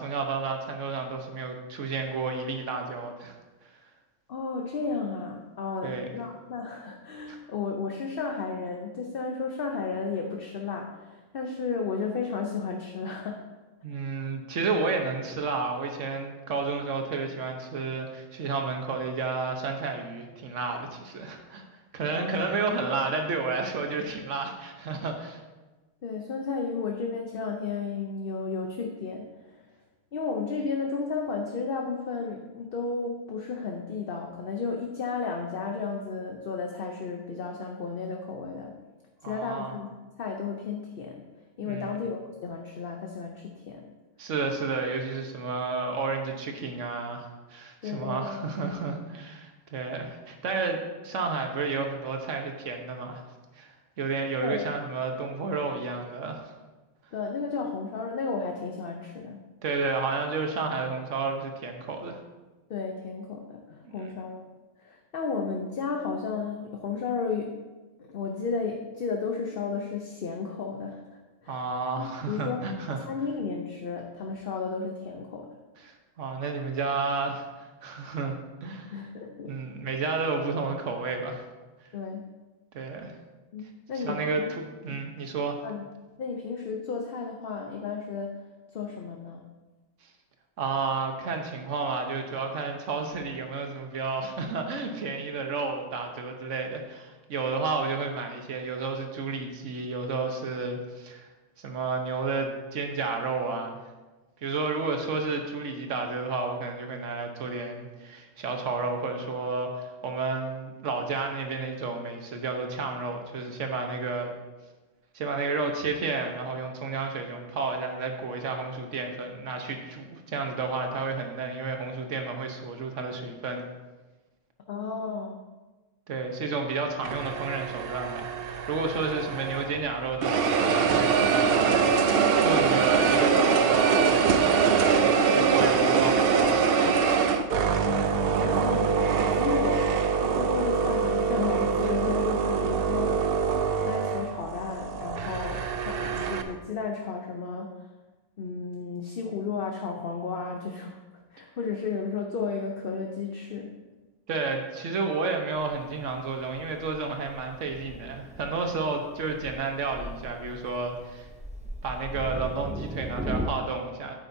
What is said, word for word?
从小到大餐桌上都是没有出现过一粒辣椒的。哦，这样啊，哦，那对，那我我是上海人，就虽然说上海人也不吃辣，但是我就非常喜欢吃辣。嗯，其实我也能吃辣，我以前高中的时候特别喜欢吃学校门口的一家酸菜鱼，挺辣的，其实可能可能没有很辣，但对我来说就是挺辣。对，酸菜鱼我这边前两天有有去点，因为我们这边的中餐馆其实大部分都不是很地道，可能就一家两家这样子做的菜是比较像国内的口味的，其他大部分啊，菜都会偏甜，因为当地人嗯，不喜欢吃辣，他喜欢吃甜。是的，是的，尤其是什么 orange chicken 啊，对什么，对对，对，但是上海不是也有很多菜是甜的嘛，有点有一个像什么东坡肉一样的，对，那个叫红烧肉，那个我还挺喜欢吃的。对对，好像就是上海的红烧肉是甜口的。对，甜口的红烧肉。但我们家好像红烧肉，我记得记得都是烧的是咸口的，比如说啊，餐厅里面吃，他们烧的都是甜口的。啊，那你们家，嗯，每家都有不同的口味吧？对，对，嗯，那你平像那个土，嗯，你说嗯，那你平时做菜的话，一般是做什么呢？啊，看情况吧，就主要看超市里有没有什么比较便宜的肉打折之类的。有的话我就会买一些，有时候是猪里脊，有时候是什么牛的肩胛肉啊。比如说，如果说是猪里脊打折的话，我可能就会拿来做点小炒肉，或者说我们老家那边的一种美食叫做炝肉，就是先把那个先把那个肉切片，然后用葱姜水中泡一下，再裹一下红薯淀粉，拿去煮。这样子的话，它会很嫩，因为红薯淀粉会锁住它的水分。哦，对，是一种比较常用的烹饪手段吧。如果说是什么牛肩胛肉这种的话，就会把它炖个一个小时到两个小时，越做越糊嘛。我第一次做这个番茄炒蛋，然后就是鸡蛋炒什么，嗯，西葫芦啊，炒黄瓜啊这种，或者是有的时候做一个可乐鸡翅。对，其实我也没有很经常做这种，因为做这种还蛮费劲的。很多时候就是简单料理一下，比如说把那个冷冻鸡腿拿出来化冻一下，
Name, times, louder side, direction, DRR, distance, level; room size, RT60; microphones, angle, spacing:
voice 1, 0.0-3.3 5.8-6.1 7.3-7.4 13.8-21.6 21.9-25.4 39.2-39.7 41.6-41.9 44.2-53.2 53.6-56.5 59.6-62.2 63.8-64.1 71.5-73.0 75.8-78.3 78.6-79.1 79.5-81.4 82.7-83.1 84.0-85.6 90.6-101.3 101.6-103.8 104.4-114.3 115.1-123.7 126.1-137.1 154.3-161.3 161.8-164.1, right 4 dB, 80° right, 4 dB, 1.3 m, -31 dB
voice 2, 4.3-13.4 22.1-22.4 26.0-29.6 30.1-38.7 39.2-39.9 40.2-41.2 41.6-43.9 47.8-48.5 54.4-54.6 57.1-59.4 62.7-64.5 64.8-67.6 68.0-71.6 72.0-72.6 72.9-75.5 78.9-79.5 81.9-82.2 83.5-84.5 84.9-85.0 85.6-85.8 86.2-88.4 88.7-89.4 124.7-125.4 137.8-139.9 140.2-143.4 143.8-147.7 148.4-151.0 151.3-153.7, left 5 dB, 55° left, 2 dB, 0.9 m, -33 dB
sound 1, 127.0-129.8 130.2-146.4, right 6 dB, 60° right, 0.7 m, -24 dB
Thunder, 155.5-163.5, equal, 10° right, 0.4 m, -38 dB
10.5 x 8.8 x 2.7 m, 1.2 s
omnidirectional pair, 1.2 m